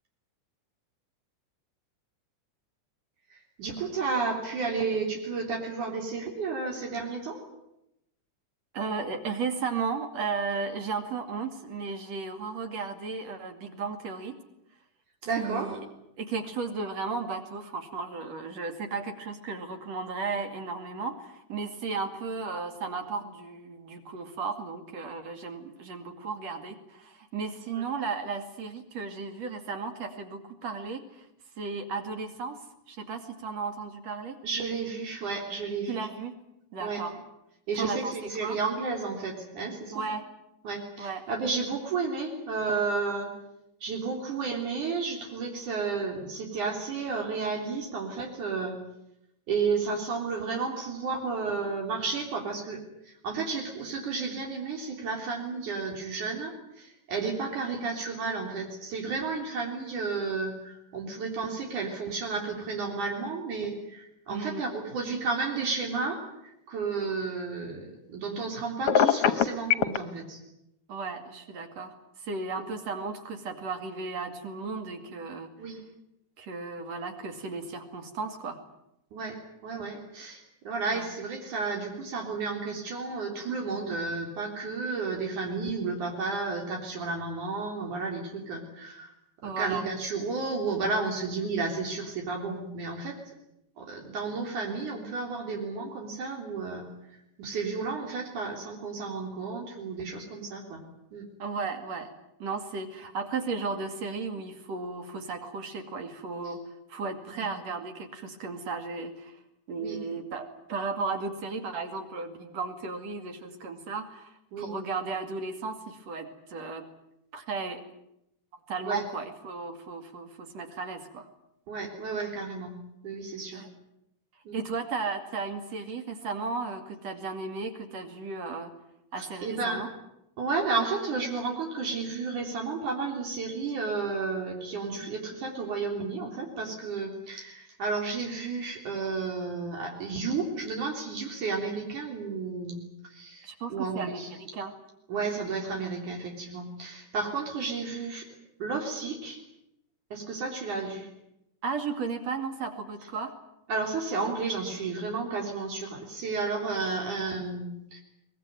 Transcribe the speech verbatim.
Du coup, t'as pu aller, tu peux, t'as pu voir des séries euh, ces derniers temps? Euh, récemment, euh, j'ai un peu honte, mais j'ai re-regardé euh, Big Bang Theory, D'accord. qui est quelque chose de vraiment bateau. Franchement, je, je c'est pas quelque chose que je recommanderais énormément, mais c'est un peu, euh, ça m'apporte du, du confort, donc euh, j'aime j'aime beaucoup regarder. Mais sinon, la, la série que j'ai vue récemment qui a fait beaucoup parler, c'est Adolescence. Je sais pas si tu en as entendu parler. Je l'ai vu, ouais, je l'ai Tu l'as vu. vue? Ouais. D'accord. Et je T'en as sais que c'est une pensé série quoi? anglaise en fait, hein, c'est ça? Ouais, Ouais. ouais. Ah ben j'ai beaucoup aimé. euh, j'ai beaucoup aimé. Je trouvais que ça- c'était assez euh, réaliste en fait, euh, et ça semble vraiment pouvoir euh, marcher quoi. Parce que en fait, j'ai trou- ce que j'ai bien aimé, c'est que la famille euh, du jeune, elle n'est pas caricaturale en fait. C'est vraiment une famille. euh, on pourrait penser qu'elle fonctionne à peu près normalement, mais en fait, elle Hmm. reproduit quand même des schémas que dont on se rend pas tous forcément compte en fait. Ouais, je suis d'accord. C'est un peu, ça montre que ça peut arriver à tout le monde et que, Oui, que voilà, que c'est les circonstances, quoi. ouais, ouais, ouais. Voilà, et Ouais. c'est vrai que ça, du coup, ça remet en question euh, tout le monde, euh, pas que euh, des familles où le papa euh, tape sur la maman, euh, voilà, les trucs euh, Voilà. caricaturaux où voilà, on se dit oui, là, c'est sûr, c'est pas bon. Mais en fait, euh, dans nos familles, on peut avoir des moments comme ça où, euh, où c'est violent en fait, pas, sans qu'on s'en rende compte ou des choses comme ça, quoi. Mm. Ouais, ouais. Non, c'est, après, c'est le genre de série où il faut, faut s'accrocher, quoi. Il faut, faut être prêt à regarder quelque chose comme ça. J'ai, Oui, et par, par rapport à d'autres séries, par exemple, Big Bang Theory, des choses comme ça, pour oui, regarder Adolescence, il faut être euh, prêt mentalement, ouais, quoi. Il faut, faut, faut, faut se mettre à l'aise, quoi. ouais, ouais, ouais, carrément. Oui, oui, c'est sûr. Ouais. Mm. Et toi, t'as, t'as une série récemment euh, que t'as bien aimée, que t'as vue euh, assez Et ben, récemment? ouais, mais en fait, je me rends compte que j'ai vu récemment pas mal de séries euh, qui ont dû être faites au Royaume-Uni, en fait, parce que, alors j'ai vu euh, You, je me demande si You c'est américain ou, Je pense ou que c'est anglais. américain. Ouais, ça doit être américain, effectivement. Par contre, j'ai vu Love Sick, est-ce que ça tu l'as vu? Ah, je connais pas, non, c'est à propos de quoi? Alors ça c'est anglais, j'en suis vraiment quasiment sûre. C'est alors un,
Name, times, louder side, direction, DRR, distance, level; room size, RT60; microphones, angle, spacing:
voice 1, 3.3-7.4 15.3-15.7 34.4-36.1 36.8-37.0 37.7-40.1 40.6-43.3 43.8-48.8 49.5-52.8 53.1-70.4 75.6-75.8 79.1-79.4 79.6-89.1 89.4-93.2 93.8-96.9 97.4-100.8 101.1-101.3 107.3-107.5 109.8-110.0 114.5-114.7 118.8-119.0 121.7-122.7 123.0-123.6 124.5-124.6 129.2-129.8 130.4-144.3 145.1-148.3 148.6-149.4 150.1-151.1 153.7-158.0, right 4 dB, 80° right, 1 dB, 5.0 m, -32 dB
voice 2, 8.7-14.4 15.2-15.9 16.2-31.3 31.6-32.6 32.9-34.4 35.9-36.4 36.7-37.2 37.8-38.1 38.4-38.6 39.9-40.3 41.0-41.2 64.3-64.6 70.9-75.5 76.4-78.6 80.9-81.1 89.4-89.8 101.4-102.1 102.4-106.6 106.9-109.4 109.7-116.9 117.3-117.8 118.7-121.3 123.5-123.7 124.5-128.7 129.1-129.9 143.4-144.7 151.6-153.3, right 4 dB, 60° right, 6 dB, 3.4 m, -35 dB
Telephone, 68.9-70.0, left 8 dB, 60° left, 1.7 m, -21 dB
23.0 x 20.5 x 9.1 m, 0.83 s
omnidirectional pair, 3.5 m